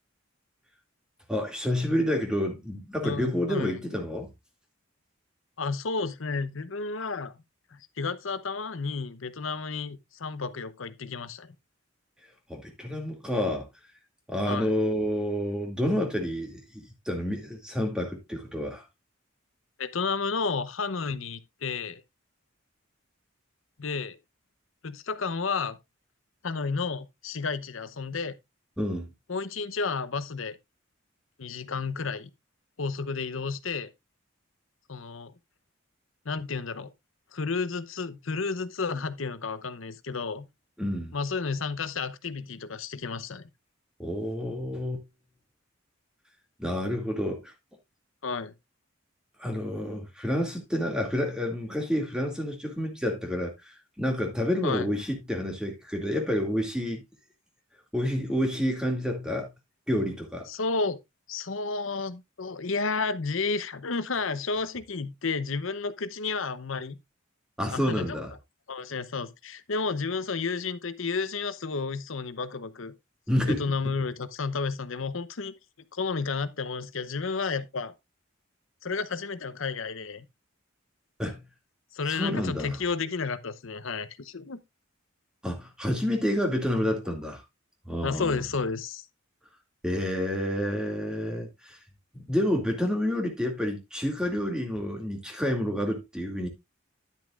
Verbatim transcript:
あ、久しぶりだけど、なんか旅あ、行でも行っはい。てたの？あ、そうですね。自分はしがつ頭にベトナムにさんぱくよっか行ってきましたね。あ、ベトナムか。あのはい。ーどのあたり行ったの？みさんぱくっていうことは。ベトナムのハノイに行って、で、ふつかかんはハノイの市街地で遊んで、うん。もういちにちはバスでにじかんくらい高速で移動して、その、なんて言うんだろう。クルーズツ、クルーズツアーっていうのかわかんないですけど、うん。まあそういうのに参加してアクティビティとかしてきましたね。おー、なるほど。はい。あのーフランスってな、あ、フラ、あ昔フランスの植民地だったから、なんか食べるものはい。美味しいって話は聞くけど、やっぱり美味しい、美味しい、美味しい感じだった料理とか。そう、そう、いやー、自分は正直言って自分の口にはあんまりあ、合わそうなかったなんだ。かもしれない。そうです。でも自分そう友人といて、友人はすごい美味しそうにバクバクベトナム料理たくさん食べてたんで、もう本当に好みかなって思うんですけど、自分はやっぱ、それが初めての海外で、それでそうなんかちょっと適なんだ。応できなかったですね。はい。あ、初めてがベトナムだったんだ。あ、そうです、ああ。そうです。ええ。でも、ベトナム料理ってやっぱり中華料理のに近いものがあるっていうふうに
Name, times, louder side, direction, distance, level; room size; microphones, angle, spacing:
voice 1, 1.3-4.3 12.5-13.7 14.3-18.8 28.8-29.1 40.8-41.1 44.0-45.0 46.6-47.5 49.4-57.0 57.9-59.5 59.9-60.5 67.6-68.3 73.3-73.7 81.2-81.4 82.1-82.8 85.4-87.4 87.9-88.4 89.8-91.8 92.3-96.5, left 1 dB, 5° right, 2.3 m, -29 dB
voice 2, 3.0-3.8 5.6-7.3 7.7-11.5 14.4-14.7 19.8-22.0 23.8-24.2 24.8-25.8 26.4-28.3 29.3-30.6 31.4-32.3 32.8-33.9 34.9-35.3 36.2-36.9 37.3-40.5 41.1-43.5 48.2-48.5 54.6-54.9 60.5-61.0 61.3-67.0 67.7-68.2 68.7-72.9 73.5-75.5 75.9-77.9 78.8-80.2 81.9-84.6 88.0-89.1, left 4 dB, 70° left, 0.8 m, -31 dB
10.5 x 9.4 x 2.4 m
head